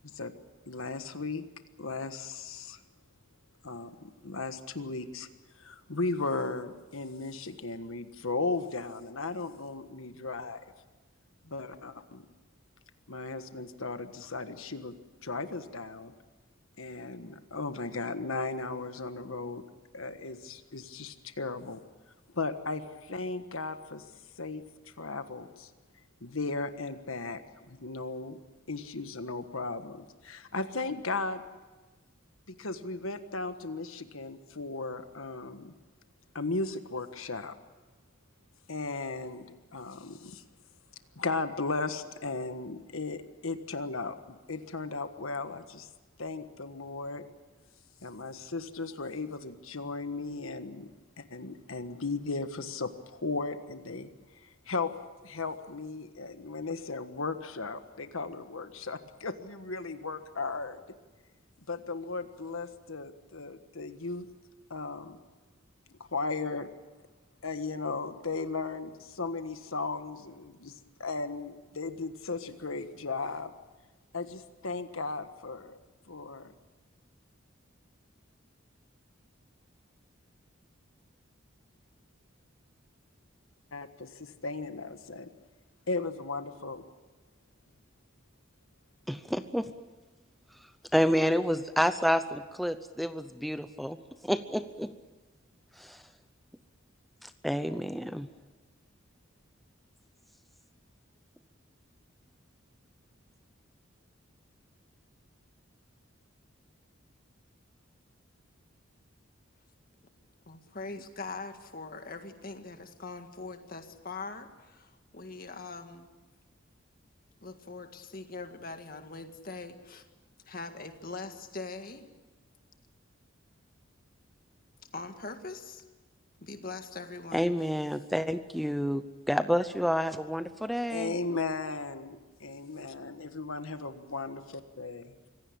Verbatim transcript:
was that last week, last, um, last two weeks, we were in Michigan. We drove down, and I don't normally drive, but um, my husband's daughter decided she would drive us down, and oh my God, nine hours on the road, uh, it's, it's just terrible. But I thank God for safe travels there and back, with no issues and no problems. I thank God because we went down to Michigan for um, a music workshop, and um, God blessed, and it, it turned out it turned out well. I just thank the Lord, and my sisters were able to join me and and and be there for support, and they helped helped me. And when they said workshop, they call it a workshop because you really work hard. But the Lord blessed the the, the youth um, choir. Uh, you know, they learned so many songs, and, just, and they did such a great job. I just thank God for for. for sustaining us, and it was wonderful. Hey man, it was, I saw some clips, it was beautiful. Amen. Praise God for everything that has gone forth thus far. We um, look forward to seeing everybody on Wednesday. Have a blessed day on purpose. Be blessed, everyone. Amen. Thank you. God bless you all. Have a wonderful day. Amen. Amen. Everyone have a wonderful day.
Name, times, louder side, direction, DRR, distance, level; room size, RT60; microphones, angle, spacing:
voice 1, 0.7-1.4 1.8-2.8 3.6-5.3 5.6-10.6 11.4-12.3 13.1-14.9 15.2-16.1 16.8-19.6 19.9-21.8 22.3-24.0 24.4-24.6 25.0-25.7 26.2-27.4 27.7-28.4 28.7-31.4 32.5-35.7 36.3-37.5 38.7-40.4 41.1-45.9 46.2-47.2 48.0-50.9 51.2-54.1 54.4-54.9 55.2-60.8 61.7-64.3 64.7-65.2 66.1-66.7 67.4-70.7 71.0-73.5 74.1-75.8 76.1-76.5 83.7-85.3 85.9-86.8 130.9-135.0, left 3 dB, 85° left, 9 dB, 1.5 m, -36 dB
voice 2, 89.1-89.7 90.9-94.0 94.2-94.9 95.8-96.0 97.2-98.3 127.3-131.1, equal, ahead, 10 dB, 0.6 m, -29 dB
voice 3, 110.4-116.1 117.4-120.0 120.4-122.1 124.9-125.8 126.4-127.5, left 3 dB, 45° left, 7 dB, 1.8 m, -42 dB
25.0 x 17.0 x 8.8 m, 1.3 s
head